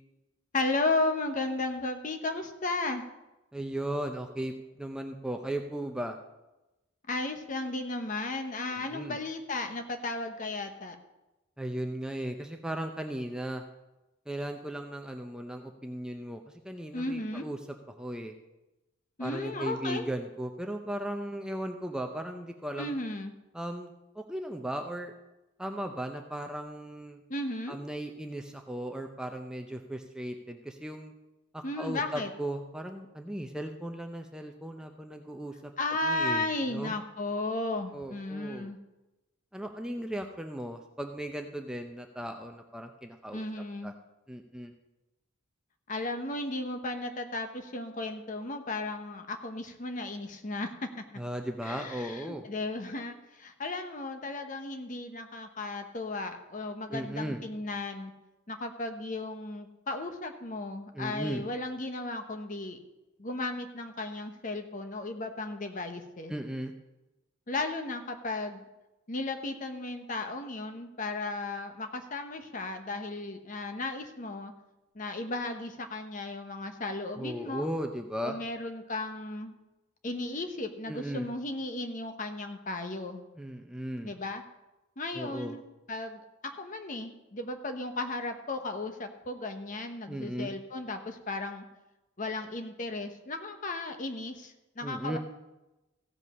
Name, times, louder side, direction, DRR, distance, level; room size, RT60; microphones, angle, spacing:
voice 1, 0.5-3.0 7.1-11.0 16.9-17.5 19.2-20.1 22.8-23.3 27.3-27.8 31.6-32.3 35.8-38.8 43.3-43.9 45.9-50.7 51.6-58.1 58.5-62.8 63.2-66.3 67.5-68.6 69.1-74.5 74.9-77.7 78.2-79.5 80.0-83.2 84.0-84.4 85.0-85.6 85.9-86.2 86.6-91.6 92.2-95.2, left 2 dB, 40° left, 6 dB, 0.9 m, -35 dB
voice 2, 3.5-6.2 8.7-9.2 11.6-13.6 14.3-17.6 18.0-18.3 19.2-23.0 23.5-25.1 25.6-27.2 27.7-31.1 31.5-35.7 36.0-36.9 37.9-38.7 39.5-43.5 43.8-43.9 44.3-44.7 51.2-52.5 56.9-57.4 60.9-61.4 66.3-66.7 77.2-78.4 80.9-81.3 83.3-84.1 85.1-85.6 90.1-90.5 94.8-95.2, right 1 dB, 5° right, 4 dB, 0.5 m, -37 dB
15.0 x 5.3 x 5.4 m, 1.0 s
head